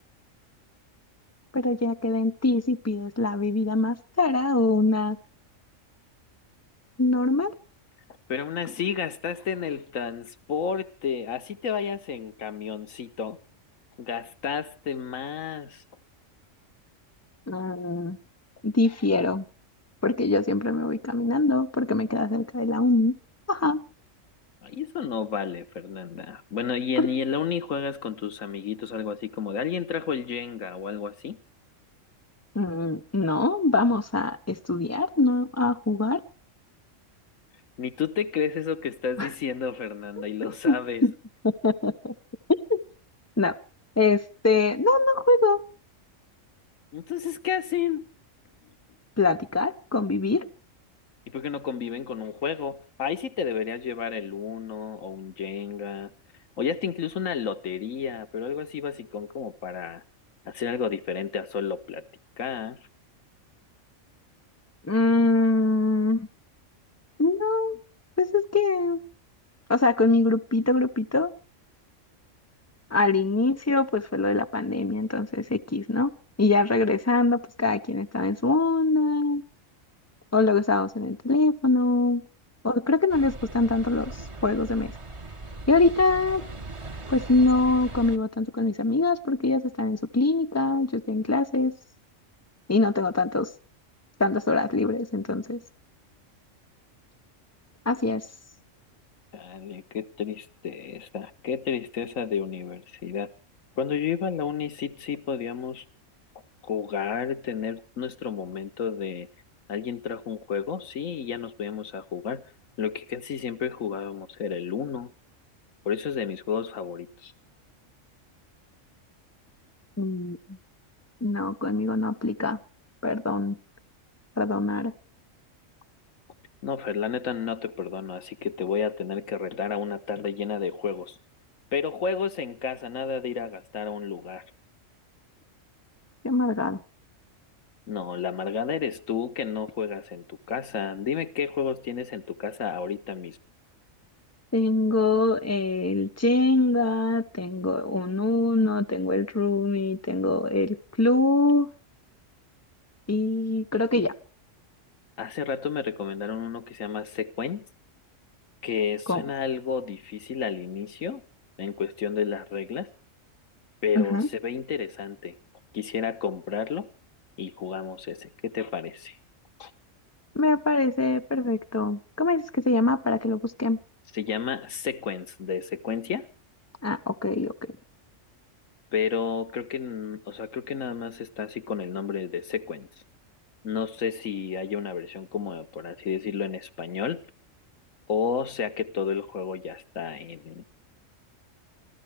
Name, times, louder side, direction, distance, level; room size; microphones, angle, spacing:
voice 1, 1.5-5.2 7.0-7.5 17.5-18.2 18.6-19.4 20.0-23.2 23.5-23.8 27.0-27.1 32.5-36.2 39.2-39.3 40.6-41.1 41.4-42.1 42.5-42.8 43.4-43.6 44.0-45.6 49.2-50.5 64.8-66.3 67.2-67.8 68.2-69.0 69.7-71.3 72.9-76.1 76.4-79.4 80.3-82.2 82.6-84.1 84.4-84.9 85.7-86.4 87.1-91.7 92.7-93.5 94.2-95.6 97.9-98.2 120.0-120.4 121.2-122.6 123.0-123.6 124.4-124.9 136.2-136.8 144.5-151.7 153.1-154.1 159.1-159.2 164.0-164.3 170.4-173.8 176.8-177.5, left 3 dB, 20° left, 0.5 m, -23 dB
voice 2, 8.3-13.4 14.0-15.8 24.6-31.4 37.8-41.0 46.9-48.0 51.3-56.1 56.6-60.0 60.4-62.0 62.4-62.8 99.3-103.3 103.8-105.8 106.6-109.3 109.7-112.4 112.8-115.1 115.8-117.3 126.6-131.2 131.7-134.4 137.9-143.4 155.2-157.6 158.6-161.2 161.6-162.9 163.8-165.4 165.7-166.9 167.4-169.2 169.6-169.7 174.1-176.3 178.9-182.9 183.6-187.2 188.1-190.6, left 7 dB, 90° left, 1.5 m, -31 dB
sound 1, 83.1-88.2, right 2 dB, 25° right, 0.9 m, -39 dB
26.5 x 14.0 x 3.4 m
omnidirectional pair, 1.3 m